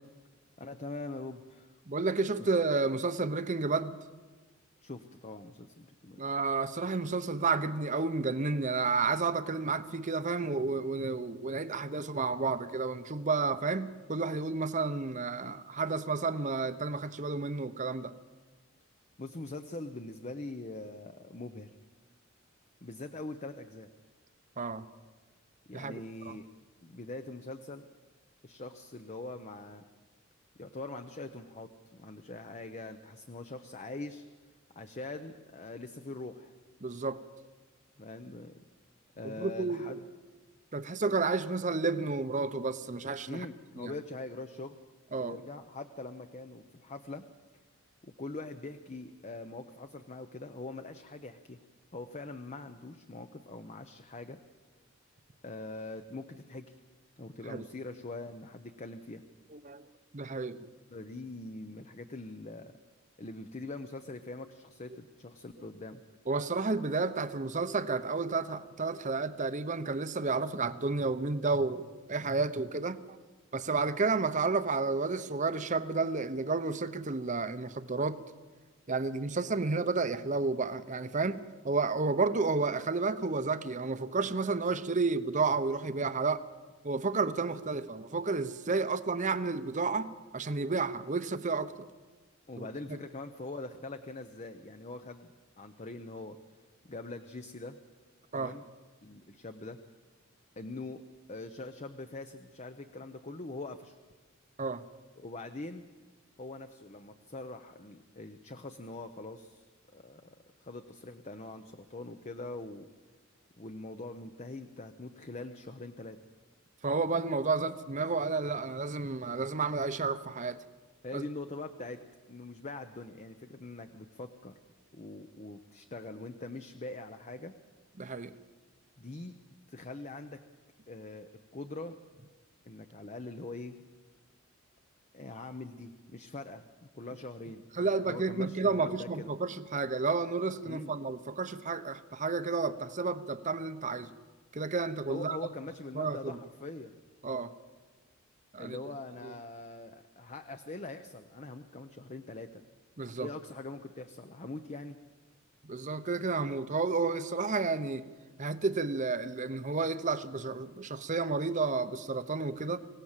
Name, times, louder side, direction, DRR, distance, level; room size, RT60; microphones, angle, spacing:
voice 1, 0.6-1.8 2.4-2.6 4.8-6.2 15.4-15.5 19.2-21.8 22.8-23.9 25.7-26.5 26.8-27.8 28.4-29.8 30.6-34.3 34.7-36.5 38.0-38.6 39.1-40.0 43.3-44.8 45.2-47.2 48.0-51.6 51.9-54.4 55.4-56.7 57.2-59.2 60.9-62.7 63.2-66.0 92.5-96.4 96.8-97.8 98.3-98.6 99.0-99.8 100.6-101.0 101.3-104.0 105.2-105.9 106.4-110.3 110.6-112.9 113.6-116.2 121.0-122.0 122.3-124.6 124.9-127.5 129.0-129.3 129.7-130.4 130.9-132.0 132.6-133.8 135.1-136.6 136.9-139.3 140.6-140.9 145.1-147.0 148.6-152.6 153.2-155.0, left 2 dB, 35° left, 8 dB, 0.8 m, -43 dB
voice 2, 1.9-4.0 6.2-18.1 24.6-24.8 25.7-26.0 26.3-26.4 36.8-37.2 39.2-40.0 40.7-43.5 43.8-43.9 45.1-45.4 57.5-57.6 59.5-59.9 60.1-60.6 66.3-73.2 73.5-78.2 78.9-81.4 81.6-86.5 86.8-91.9 92.6-93.0 98.3-98.5 104.6-104.8 116.8-120.6 121.1-121.2 128.0-128.3 137.8-144.1 144.5-145.4 145.9-146.4 147.2-147.5 148.5-148.8 149.2-149.3 153.0-153.3 155.6-158.0 158.4-162.8, right 4 dB, 40° right, 12 dB, 0.9 m, -31 dB
25.0 x 17.0 x 7.4 m, 1.3 s
head